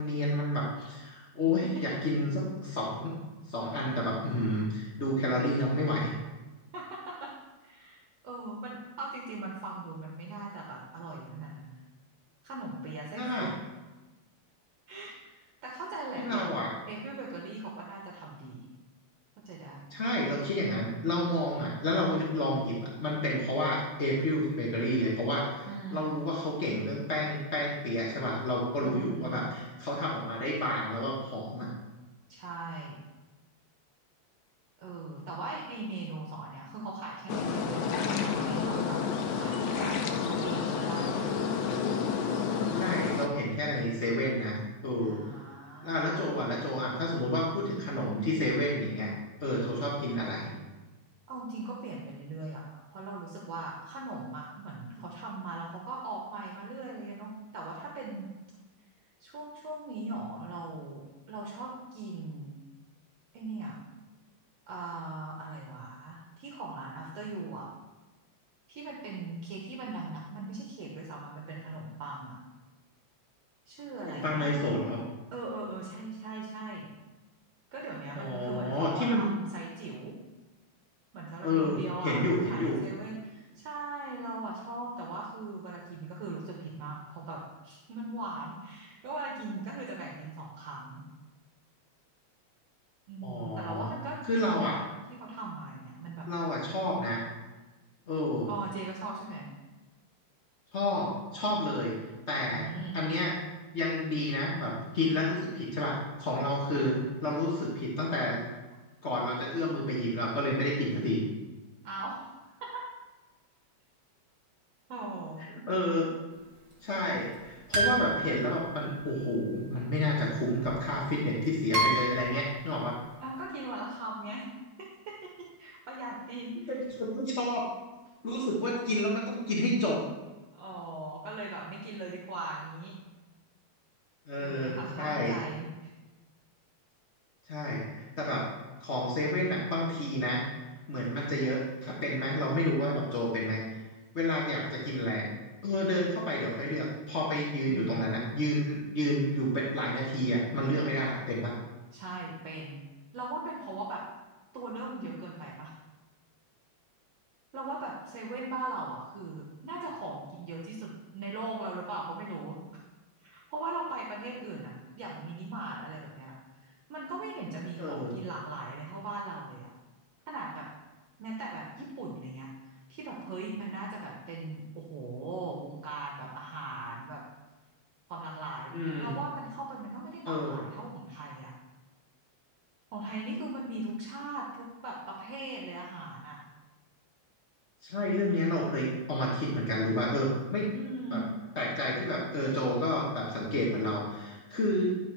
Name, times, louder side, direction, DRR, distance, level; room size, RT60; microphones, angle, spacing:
voice 1, 0.0-3.2 3.5-6.1 13.2-13.5 16.2-16.7 19.9-31.7 42.8-45.2 45.8-49.1 49.4-50.5 74.0-75.0 78.2-79.3 81.4-82.8 93.2-93.9 94.2-94.7 96.3-97.2 98.1-98.5 100.7-101.9 102.3-102.7 102.9-103.3 103.7-106.9 107.2-108.4 109.0-111.2 115.7-116.1 116.8-123.0 126.7-127.6 128.2-130.0 134.3-135.4 137.4-138.5 138.8-140.4 140.9-143.8 144.1-145.3 145.6-151.6 167.8-168.1 178.7-179.1 180.3-180.5 187.8-190.7 191.1-191.2 191.6-194.9, left 1 dB, 50° left, -4 dB, 0.7 m, -30 dB
voice 2, 6.7-7.3 7.6-11.8 12.4-13.5 14.9-18.7 19.5-19.9 25.6-26.2 28.8-29.5 32.3-33.0 34.8-39.0 39.3-41.1 45.0-46.1 51.3-58.3 59.2-62.6 63.3-63.8 64.7-67.7 68.7-72.4 73.7-74.9 75.3-76.9 77.7-80.2 81.1-91.0 93.1-96.3 98.5-99.5 102.5-103.0 106.7-107.1 111.8-112.5 114.9-115.4 123.2-126.8 130.6-132.9 134.4-135.9 147.7-148.1 151.9-152.8 153.1-154.0 154.5-155.8 157.5-162.6 163.2-166.3 166.6-169.7 170.3-170.7 171.2-177.2 178.1-181.5 182.9-186.4 190.7-191.3, right 2 dB, 65° right, -2 dB, 2.0 m, -39 dB
sound 1, 37.3-43.3, left 6 dB, 80° left, 2.0 m, -30 dB
sound 2, 117.7-119.3 120.7-120.8 121.7-122.6, right 2 dB, 40° right, 2.5 m, -30 dB
11.0 x 5.2 x 4.6 m, 1.1 s
omnidirectional pair, 3.3 m